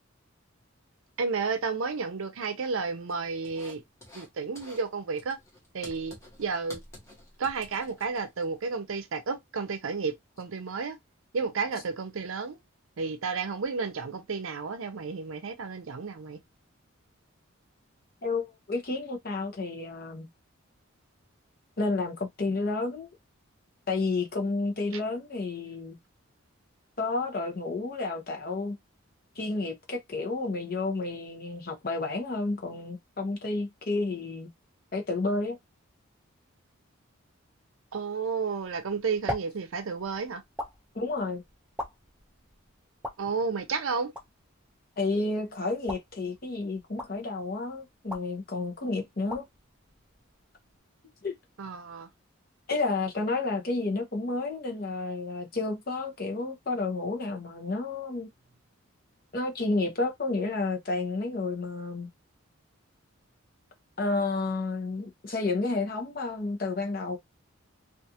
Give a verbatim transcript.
Ê mẹ ơi, tao mới nhận được hai cái lời mời tuyển vô công việc á. Thì giờ có hai cái, một cái là từ một cái công ty start up, công ty khởi nghiệp, công ty mới á, với một cái là từ công ty lớn. Thì tao đang không biết nên chọn công ty nào á. Theo mày thì mày thấy tao nên chọn nào mày? Theo ý kiến của tao thì ờ, nên làm công ty lớn, tại vì công ty lớn thì có đội ngũ đào tạo chuyên nghiệp các kiểu, mày vô mày học bài bản hơn, còn công ty kia thì phải tự bơi á. Ồ, là công ty khởi nghiệp thì phải tự bơi hả? Đúng rồi, Ồ, mày chắc không? thì khởi nghiệp thì cái gì cũng khởi đầu á, rồi còn có nghiệp nữa. Ờ, Ý là tao nói là cái gì nó cũng mới, nên là, là chưa có kiểu có đội ngũ nào mà nó nó chuyên nghiệp á, có nghĩa là toàn mấy người mà ờ, xây dựng cái hệ thống ờ, từ ban đầu.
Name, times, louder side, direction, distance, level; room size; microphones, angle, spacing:
voice 1, 1.2-3.8 4.1-5.4 5.7-6.8 7.4-11.0 11.3-12.6 13.0-16.4 37.9-40.4 43.2-44.1 51.6-52.1, right 5 dB, 75° right, 0.5 m, -32 dB
sound 1, 3.4-4.3 4.6-4.9 5.2-8.4, left 1 dB, 15° left, 0.9 m, -49 dB
voice 2, 18.2-20.3 21.8-23.1 23.9-26.0 27.0-28.8 29.4-34.5 34.9-35.6 40.9-41.4 45.0-49.4 51.2-51.3 52.7-58.3 59.3-62.1 64.0-67.2, left 3 dB, 45° left, 0.7 m, -31 dB
sound 2, 38.6-50.8, left 1 dB, 5° right, 0.4 m, -43 dB
2.4 x 2.4 x 2.7 m
head